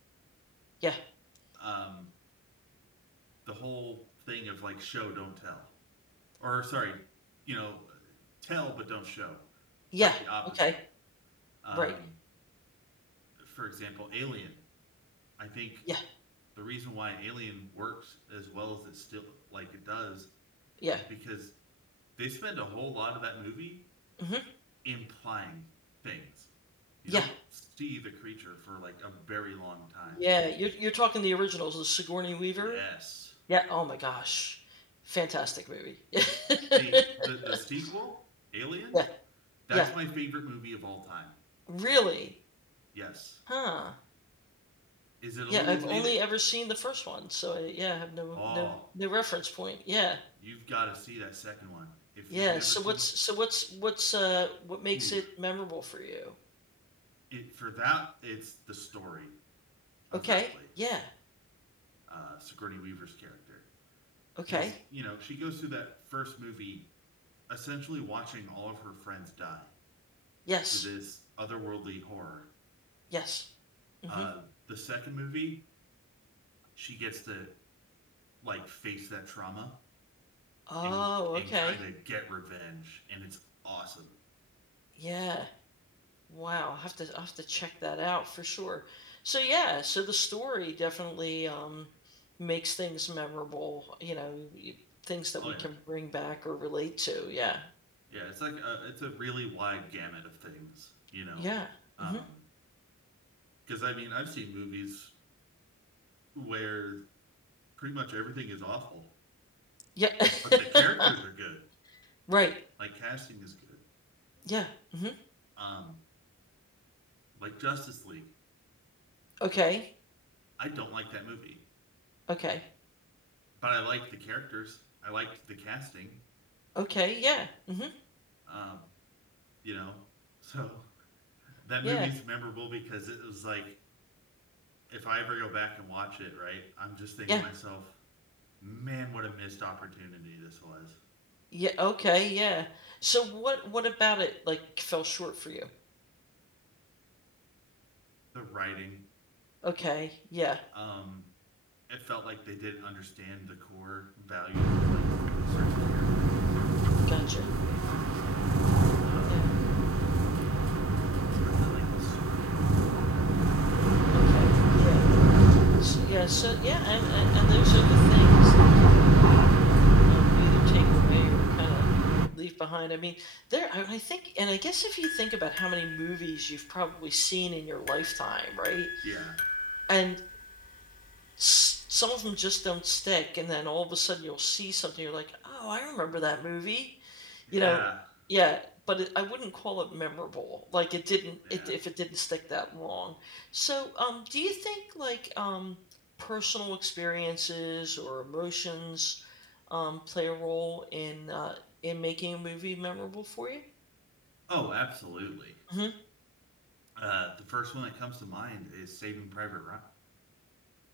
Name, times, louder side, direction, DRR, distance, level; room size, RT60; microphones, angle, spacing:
voice 1, 1.5-2.1 3.5-4.0 4.3-5.7 6.4-7.0 7.5-8.0 8.4-9.4 10.0-10.4 11.6-12.1 13.5-14.6 15.4-15.7 16.6-20.3 21.1-21.5 22.2-23.8 24.8-25.6 26.0-26.3 27.0-27.3 27.8-30.2 32.6-33.3 36.8-37.0 37.3-38.1 38.5-39.0 39.7-41.3 42.9-43.4 45.2-46.2 48.3-48.8 50.4-53.0 54.9-55.2 57.3-59.3 60.1-60.4 62.1-63.6 64.5-66.8 67.5-69.7 70.7-72.4 74.1-75.6 76.8-77.5 78.4-79.7 80.8-81.1 81.3-83.4 83.6-84.1 95.4-95.7 98.1-101.5 102.0-102.4 103.7-105.1 106.3-107.0 107.8-109.0 110.7-111.5 112.8-113.8 115.6-115.9 117.4-118.2 120.6-121.6 123.6-126.2 128.5-128.9 129.6-130.0 130.4-130.9 131.4-133.7 134.9-137.8 138.6-141.0 148.3-149.0 150.7-151.2 151.9-155.0 155.4-156.4 159.0-159.5 161.4-162.7 179.0-179.3 187.5-188.0 191.5-191.7 204.5-205.6 206.9-209.8, right 3 dB, 55° right, 0 dB, 6.2 m, -39 dB
voice 2, 30.1-32.8 33.5-37.9 38.9-39.1 39.7-39.9 41.7-42.3 43.5-43.9 45.5-48.7 49.0-50.2 52.3-56.3 60.2-61.1 64.4-64.7 70.5-70.9 73.1-73.4 74.0-74.3 80.7-81.8 85.0-85.5 86.3-91.9 92.4-94.7 95.1-97.7 101.4-101.7 102.0-102.2 110.0-111.1 112.3-112.5 114.4-115.1 119.4-119.9 122.3-122.6 126.7-127.9 131.8-132.1 137.3-137.4 141.5-145.7 149.6-150.6 157.1-157.5 159.3-159.5 164.1-165.1 165.6-171.9 172.3-179.2 179.9-180.2 181.4-187.8 188.3-188.6 188.9-195.8 196.2-201.5 201.8-203.6 205.7-205.9, left 1 dB, 20° left, 7 dB, 1.3 m, -31 dB
sound 1, 154.5-172.3, right 2 dB, 70° right, 1.0 m, -22 dB
sound 2, 174.4-183.1, left 6 dB, 40° left, 2.0 m, -38 dB
27.0 x 12.5 x 2.2 m, 0.39 s
head